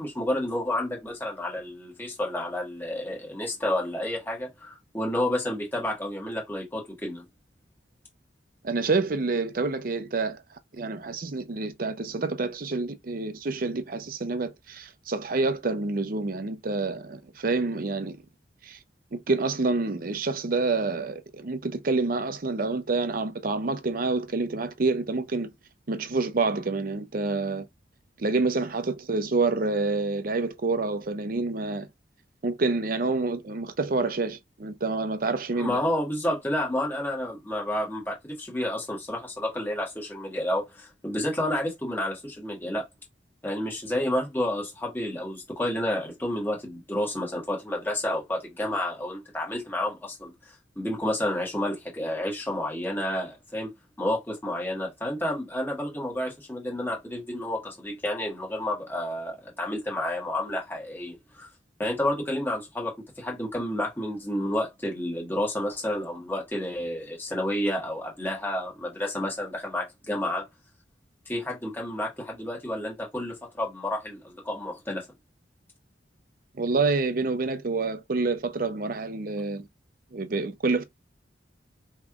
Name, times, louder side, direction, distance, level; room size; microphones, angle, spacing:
voice 1, 0.0-7.2 35.6-42.8 43.4-50.3 50.7-53.7 54.0-61.5 61.8-70.5 71.3-75.1, left 1 dB, 10° left, 1.5 m, -30 dB
voice 2, 8.6-10.4 10.7-18.2 18.6-18.8 19.1-25.5 25.9-27.7 28.2-31.9 32.4-35.8 76.5-79.7 80.1-80.8, right 3 dB, 50° right, 0.6 m, -27 dB
5.2 x 3.1 x 2.4 m
head